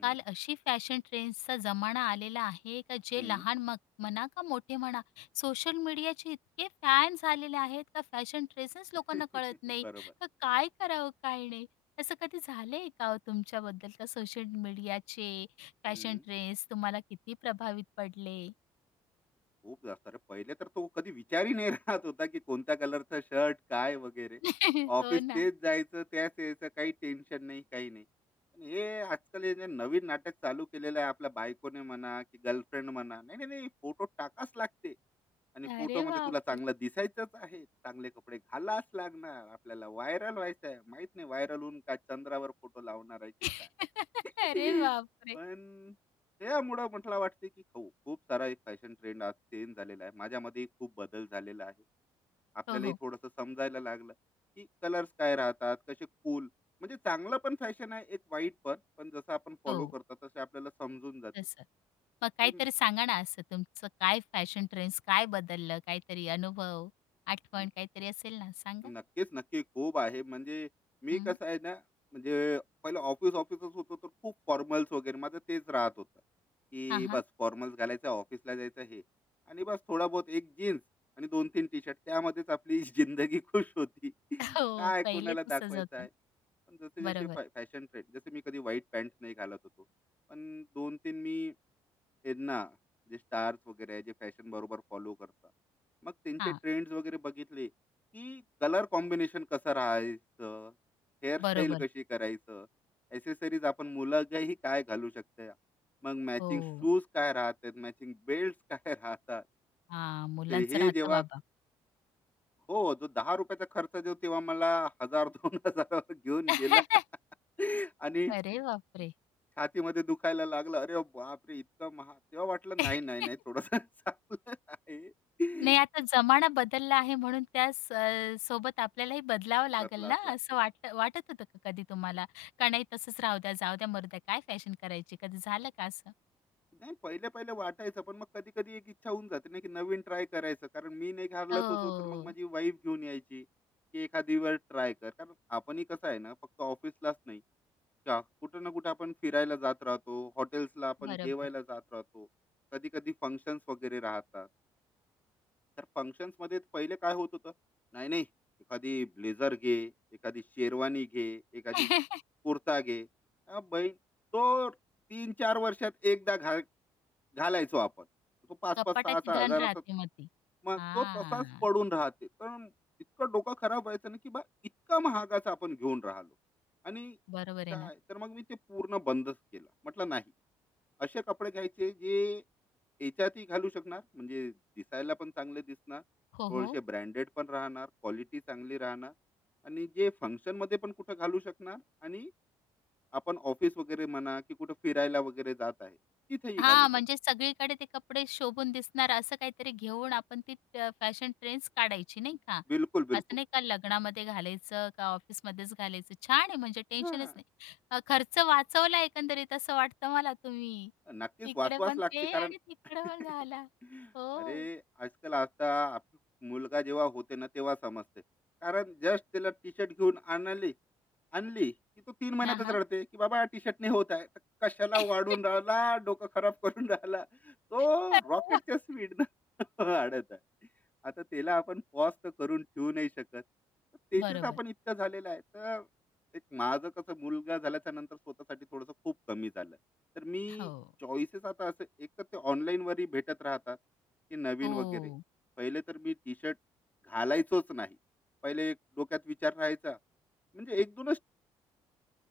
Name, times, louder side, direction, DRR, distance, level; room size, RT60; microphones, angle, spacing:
voice 1, 0.0-11.7 12.0-18.5 24.4-25.5 35.6-36.3 43.4-45.4 52.7-53.0 59.7-59.9 61.3-61.4 62.2-63.6 64.0-66.9 67.3-68.9 71.1-71.4 76.9-77.2 84.4-86.1 87.0-87.4 96.4-96.6 101.4-101.8 106.4-106.9 109.9-111.3 116.5-117.0 118.3-119.1 122.8-123.3 125.6-131.4 131.6-132.9 133.2-135.9 141.5-142.3 151.0-151.3 161.7-162.2 168.8-170.3 170.8-171.4 177.3-177.9 186.3-186.8 196.6-197.8 198.1-202.6 203.1-207.3 207.6-210.9 211.4-212.6 212.9-213.7 214.1-214.7 222.4-222.8 224.9-225.1 228.1-228.6 234.2-234.5 240.6-240.8 244.6-245.2, left 21 dB, 85° left, 0.9 m, -33 dB
voice 2, 19.6-24.4 24.9-28.0 28.6-34.9 35.5-43.3 44.5-44.9 45.3-45.9 46.4-47.3 47.7-51.7 52.5-54.1 54.6-55.8 56.2-56.5 56.8-60.0 60.3-61.3 68.8-70.7 71.0-71.8 72.1-74.0 74.2-75.9 76.7-79.0 79.5-80.8 81.2-86.1 86.8-89.6 90.3-91.5 92.2-92.7 93.1-95.2 96.0-97.7 98.1-100.7 101.2-102.7 103.1-105.5 106.0-109.4 110.5-111.2 112.7-116.8 117.6-118.3 119.6-125.1 125.4-125.7 129.8-130.1 136.8-143.4 143.9-147.4 148.1-148.2 148.5-152.3 152.7-154.5 155.8-157.5 157.9-158.3 158.7-159.9 160.2-161.9 162.5-163.1 163.5-163.9 164.3-164.8 165.1-166.6 167.4-167.9 168.6-169.7 170.6-172.1 172.4-172.7 173.2-174.4 174.9-176.3 176.8-177.2 177.7-180.2 181.0-182.4 183.0-184.5 184.9-186.0 186.5-189.1 189.6-192.3 193.1-195.9 196.3-196.8 202.7-203.2 207.0-207.3 211.1-212.5 213.9-216.0 216.4-218.0 218.6-220.7 221.3-221.7 222.1-224.3 224.6-229.3 229.8-230.4 231.0-233.4 234.1-235.9 236.5-238.1 238.5-239.8 240.2-240.7 241.0-243.8 244.3-245.1 245.6-246.6 247.1-247.9 248.4-250.0 250.5-251.2, left 2 dB, 15° left, 3.2 m, -35 dB
open air
supercardioid pair, 65°, 11 cm